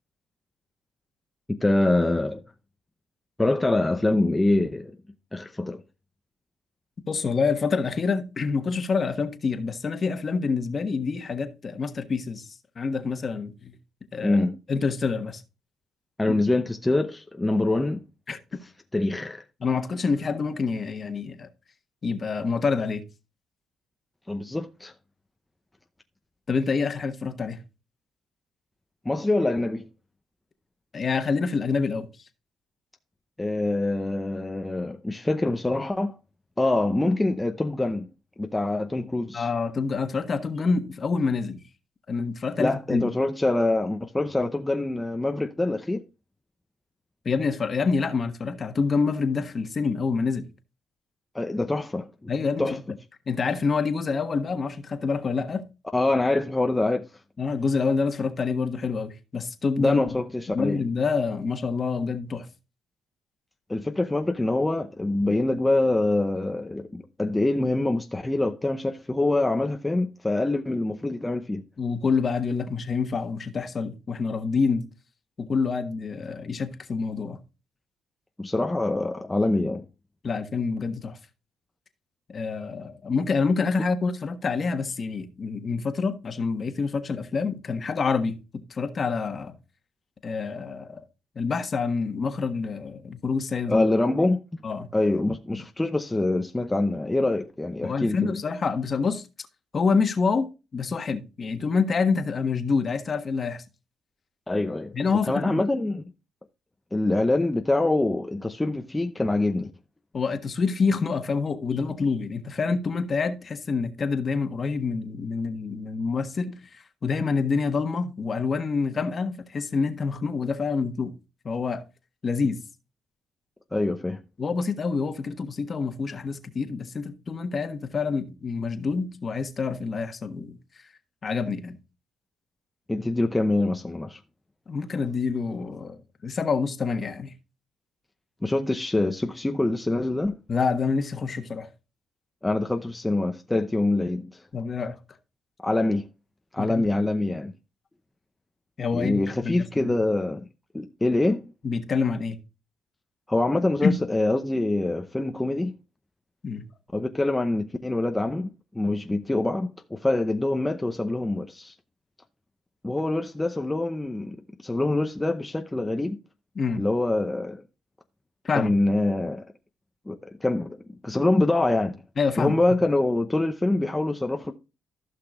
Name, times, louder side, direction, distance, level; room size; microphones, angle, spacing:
voice 1, 1.5-2.4 3.4-5.0 5.3-5.8 14.2-14.6 16.2-18.0 18.9-19.4 24.3-24.9 29.1-29.9 33.4-36.1 36.6-38.1 38.4-39.5 42.6-46.0 51.3-52.3 52.6-52.8 55.9-57.0 59.8-60.8 63.7-71.6 78.4-79.8 93.7-94.4 94.9-98.4 104.5-104.9 105.3-106.0 106.9-109.7 123.7-124.2 132.9-134.2 138.4-140.3 142.4-144.4 145.6-146.1 146.5-147.5 148.9-150.4 150.7-151.4 153.3-155.7 156.9-161.7 162.8-166.2 166.8-167.6 168.6-169.4 170.1-170.8 171.0-172.0 172.4-174.5, left 2 dB, 15° left, 0.7 m, -25 dB
voice 2, 7.1-13.7 14.1-14.4 14.7-15.4 16.3-16.4 18.3-18.6 19.6-21.5 22.0-23.0 26.5-27.6 30.9-32.1 39.3-41.6 42.1-43.1 47.2-50.5 52.3-52.7 53.3-55.7 57.4-60.0 60.5-62.5 71.8-74.8 75.4-77.4 80.2-81.2 82.3-89.5 90.2-91.0 91.3-93.9 94.6-94.9 95.5-95.6 97.8-99.2 99.7-103.6 104.9-105.6 110.1-121.1 121.4-121.8 122.2-122.6 124.4-130.6 131.2-131.8 134.7-137.3 140.5-141.7 144.5-145.0 146.6-146.8 148.8-149.9 151.6-152.4 153.8-154.0 156.4-156.6 166.5-166.8 168.4-168.7 172.2-172.5, left 5 dB, 40° left, 1.4 m, -27 dB
15.0 x 5.9 x 2.4 m
cardioid pair, 90°, 0 cm